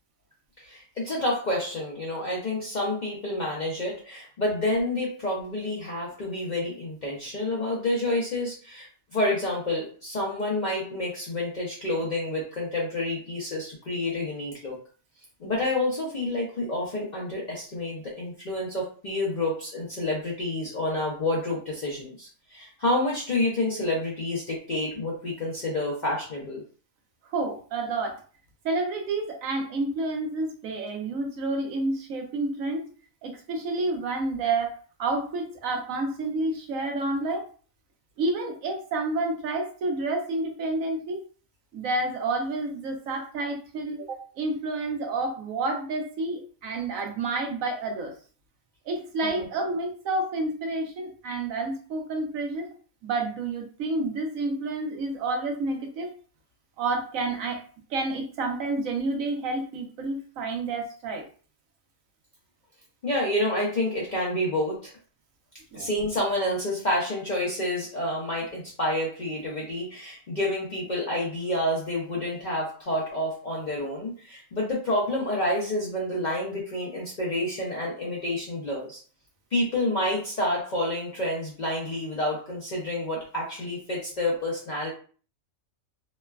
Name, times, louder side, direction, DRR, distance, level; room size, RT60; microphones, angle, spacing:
voice 1, 0.6-14.7 15.4-26.6 49.2-49.5 63.0-64.9 65.7-79.0 79.5-84.9, left 1 dB, 55° left, -4 dB, 0.5 m, -29 dB
voice 2, 27.3-28.2 28.6-32.9 33.2-37.4 38.2-41.2 41.7-48.1 48.9-52.7 53.0-56.1 56.8-57.6 57.9-61.3 65.7-65.9, right 2 dB, 80° right, 3 dB, 1.1 m, -29 dB
3.0 x 2.1 x 2.2 m, 0.41 s
omnidirectional pair, 1.4 m